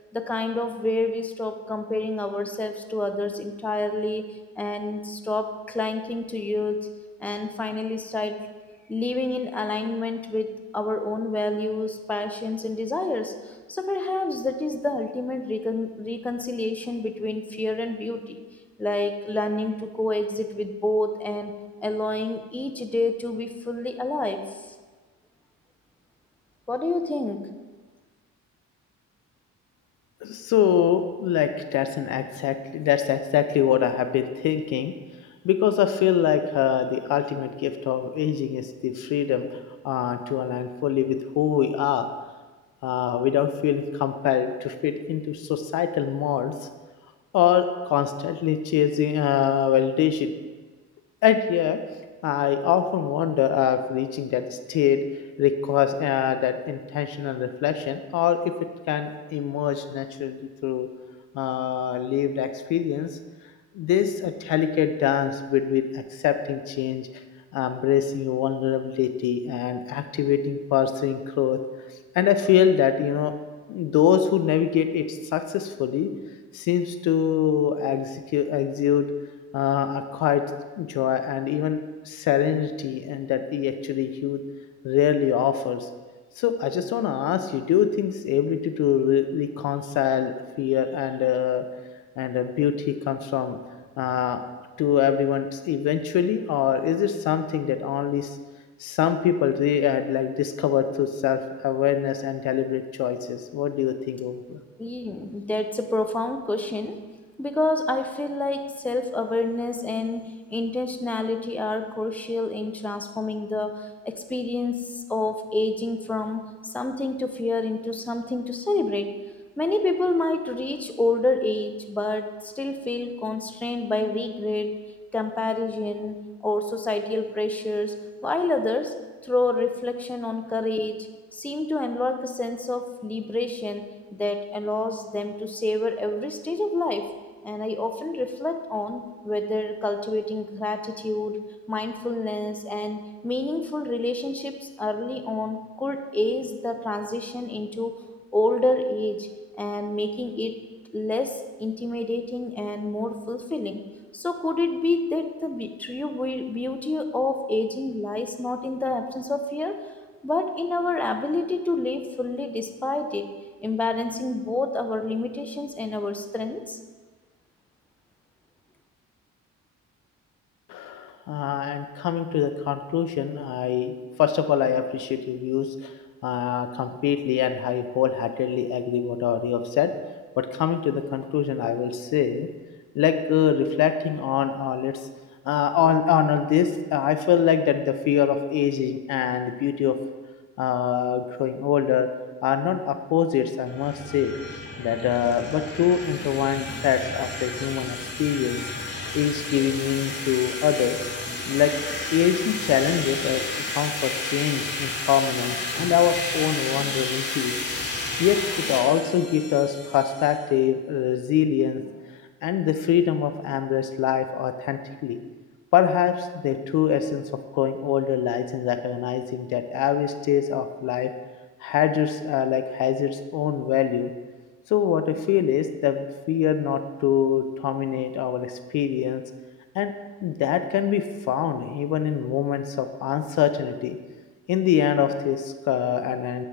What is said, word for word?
the kind of where we stop comparing ourselves to others entirely and stop clinging to youth and finally start living in alignment with our own values, passions, and desires. So perhaps that is the ultimate recon- reconciliation between fear and beauty, like learning to coexist with both and allowing each day to be fully alive. What do you think? So, like that's an exactly that's exactly what I have been thinking, because I feel like uh, the ultimate gift of aging is the freedom uh, to align fully with who we are, uh, without feeling compelled to fit into societal molds or constantly chasing uh, validation. And yet, I often wonder if reaching that state requires uh, that intentional reflection or if it can emerge naturally through uh, lived experience. This a delicate dance between accepting change, embracing vulnerability, and activating pursuing growth. And I feel that you know those who navigate it successfully seems to execute, exude uh, a quiet joy and even serenity, and that the actually youth rarely offers. So I just want to ask you: do you think this ability to re- reconcile fear and uh, and uh, beauty comes from uh, to everyone eventually, or is it something that only s- some people re- uh, like discover through self-awareness and deliberate choices? What do you think, Omkar? Mm, that's a profound question because I feel like self awareness and intentionality are crucial in transforming the experience of aging from something to fear into something to celebrate. Many people might reach older age but still feel constrained by regret, comparison, or societal pressures, while others, through reflection on courage, seem to unlock a sense of liberation that allows them to savor every stage of life. And I often reflect on whether cultivating gratitude, mindfulness, and meaningful relationships early on could ease the transition into older age and making it less intimidating and more fulfilling. So, could it be that the be- true be- beauty of aging lies not in the absence of fear, but in our ability to live fully despite it, embarrassing both our limitations and our strengths? Uh, and coming to the conclusion, I first of all I appreciate your views uh, completely, and I wholeheartedly agree whatever you have said. But coming to the conclusion, I will say, like uh, reflecting on all its uh, on on all this, uh, I feel like that the fear of aging and the beauty of uh, growing older are not opposites. I must say that, uh, but two intertwined threads of the human experience, each giving meaning to other. Like aging challenges us to comfort change, impermanence, and our own vulnerabilities. Yet it also gives us perspective, resilience, and the freedom of embrace life authentically. Perhaps the true essence of growing older lies in recognizing that every stage of life has its, uh, like has its own value. So what I feel is the fear not to dominate our experience, and that can be found even in moments of uncertainty. In the end of this, uh, and, and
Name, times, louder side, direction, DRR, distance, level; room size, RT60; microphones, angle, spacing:
voice 1, 0.1-4.3 4.6-6.9 7.2-8.4 8.9-18.4 18.8-21.5 21.8-24.7 26.7-27.5 104.8-107.0 107.4-119.1 119.6-124.8 125.1-127.9 128.2-128.9 129.2-131.0 131.3-133.8 134.1-137.1 137.4-141.4 141.7-148.0 148.3-149.3 149.6-150.6 150.9-153.8 154.1-159.8 160.2-163.3 163.6-166.8, left 2 dB, 5° left, 6 dB, 0.4 m, -28 dB
voice 2, 30.2-34.9 35.4-39.5 39.8-42.1 42.8-46.5 47.3-50.3 51.2-51.8 52.2-55.0 55.4-58.5 58.9-60.9 61.3-63.1 63.7-67.1 67.5-71.6 72.1-73.3 73.7-76.1 76.5-79.1 79.5-80.4 80.8-81.8 82.0-84.4 84.8-85.9 86.4-91.6 92.2-93.6 94.0-94.4 94.8-98.3 98.8-104.6 170.7-173.9 174.2-175.9 176.2-179.9 180.4-182.5 182.9-185.0 185.5-190.0 190.6-192.1 192.4-194.3 194.8-198.6 199.1-201.0 201.5-201.7 202.1-203.4 203.8-207.5 208.2-211.8 212.4-215.2 215.7-217.2 217.5-221.1 221.6-224.1 224.7-229.2 229.7-229.9 230.2-234.0 234.5-236.4, left 10 dB, 80° left, 10 dB, 0.5 m, -24 dB
sound 1, 193.7-210.4, left 3 dB, 35° left, 1.0 m, -32 dB
9.4 x 3.5 x 3.2 m, 1.3 s
cardioid pair, 90°, 30 cm